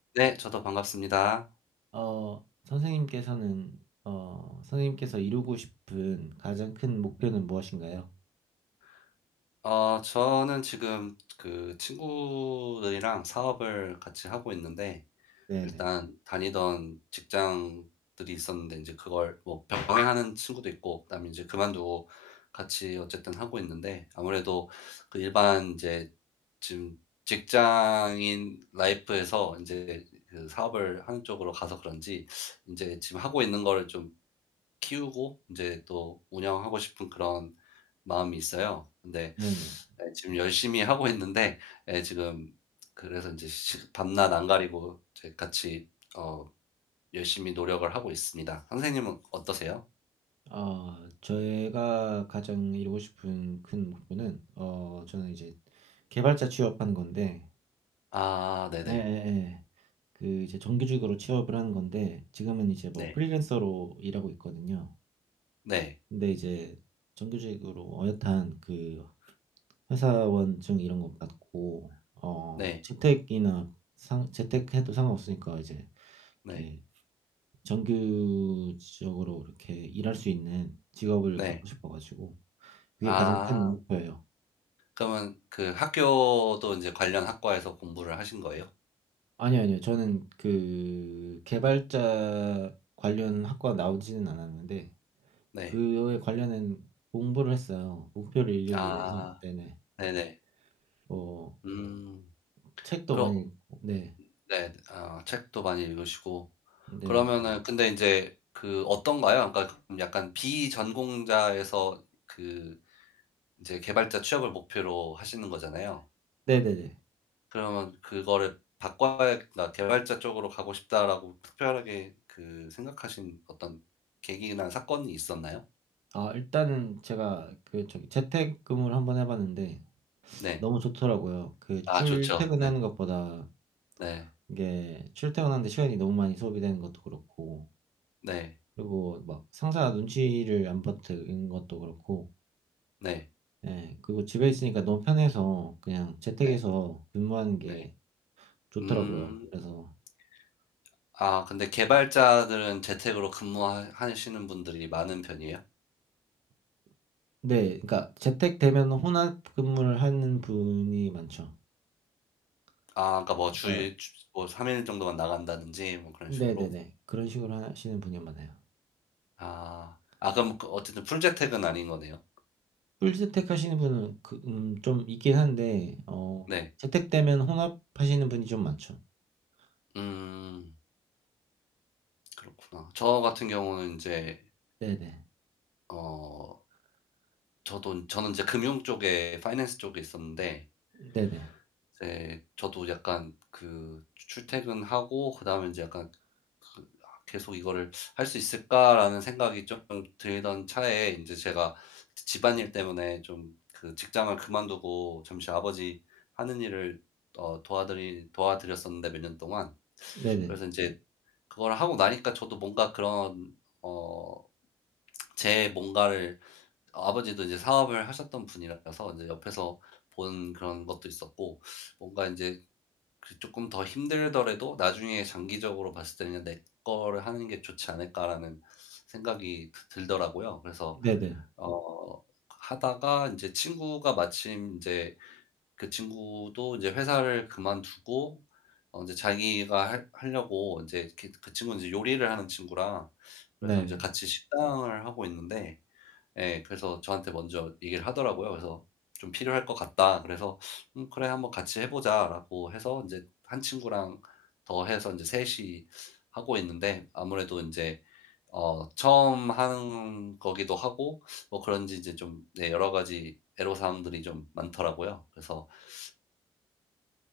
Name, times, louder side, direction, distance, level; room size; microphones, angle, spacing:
voice 1, 0.1-1.4 8.9-9.0 9.6-11.1 11.4-15.0 15.6-17.8 18.2-26.0 26.6-26.9 27.3-30.0 30.3-34.1 34.8-37.5 38.1-42.5 43.0-45.8 46.1-46.4 47.1-49.8 58.1-59.0 62.9-63.1 65.7-65.9 72.6-72.8 76.4-76.6 81.4-81.6 83.0-83.8 85.0-88.7 95.5-95.7 98.7-99.4 100.0-100.3 101.6-102.2 102.8-103.3 104.5-106.4 107.1-112.0 112.3-112.7 113.6-116.0 117.5-118.5 118.8-121.3 121.6-122.1 122.4-123.8 124.2-125.6 130.4-130.6 131.9-132.7 134.0-134.3 138.2-138.5 143.0-143.2 146.4-146.6 147.7-147.8 148.8-149.5 151.1-155.6 163.0-164.1 164.3-166.7 169.4-169.9 170.2-172.2 176.5-176.7 179.9-180.7 182.4-184.4 185.9-186.5 187.7-190.6 192.0-194.0 194.3-196.0 196.6-205.9 206.4-207.0 207.3-209.7 210.0-210.9 211.6-213.5 213.8-214.4 215.4-216.6 216.9-219.7 220.2-222.6 223.2-226.5 226.9-230.9 231.6-232.2 232.6-235.4 235.8-238.4 238.9-241.3 241.5-245.7 246.0-248.8 249.2-253.2 253.5-254.2 254.7-258.2 258.5-263.3 263.6-266.2, left 10 dB, 85° left, 0.6 m, -31 dB
voice 2, 1.9-2.4 2.7-3.7 4.1-8.1 15.5-15.8 39.4-39.7 50.5-55.5 56.1-57.4 58.8-59.6 60.2-64.9 66.1-66.7 67.2-69.0 69.9-71.2 71.5-71.9 72.2-73.7 74.0-76.3 76.6-76.8 77.6-82.3 82.6-84.2 89.4-92.7 93.0-94.9 95.7-96.8 97.1-99.7 101.1-101.5 102.8-103.4 103.8-104.1 106.9-107.2 116.5-116.9 126.1-129.8 130.2-133.5 134.5-136.9 137.4-137.6 138.8-142.2 143.6-147.9 148.4-149.9 157.4-161.5 163.6-163.8 166.3-168.5 173.0-176.5 176.9-178.9 184.8-185.2 191.0-191.5 210.2-210.5 231.0-231.4 243.6-244.0, right 6 dB, 70° right, 0.7 m, -30 dB
5.2 x 2.2 x 2.6 m
hypercardioid pair, 40°, 12 cm